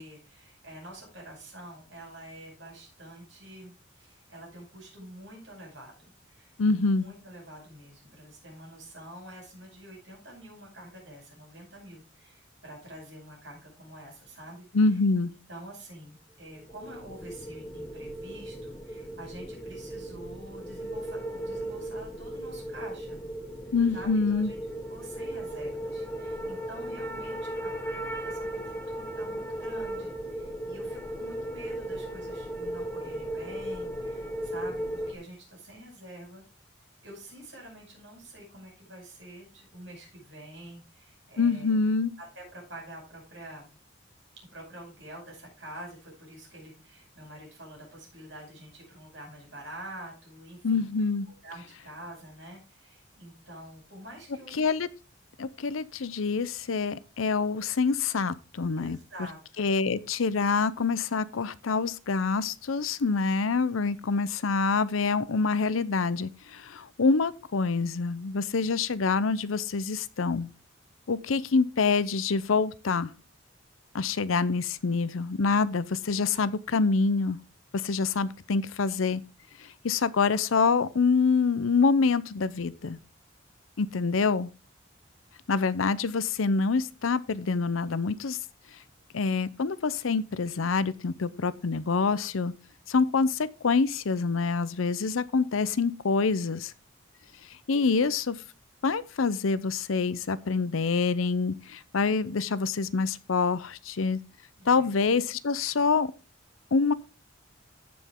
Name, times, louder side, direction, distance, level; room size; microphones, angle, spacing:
voice 1, 0.0-14.6 15.5-23.2 23.6-24.6 24.9-36.4 37.0-41.8 42.4-43.7 44.5-50.9 51.4-54.6 58.8-59.7 83.8-84.0 104.6-104.9, right 1 dB, 65° right, 5.6 m, -47 dB
voice 2, 6.6-7.0 14.7-15.3 23.7-24.5 41.4-42.1 50.6-51.3 54.5-54.9 55.4-59.0 59.6-70.5 71.1-73.1 73.9-77.4 77.7-79.2 79.8-83.0 83.8-84.5 85.5-88.4 89.1-92.5 92.9-96.7 97.7-98.4 98.8-104.2 104.7-106.1 106.7-106.9, left 4 dB, 90° left, 0.6 m, -26 dB
sound 1, 16.5-35.1, right 1 dB, 10° left, 1.0 m, -36 dB
14.5 x 5.2 x 3.6 m
head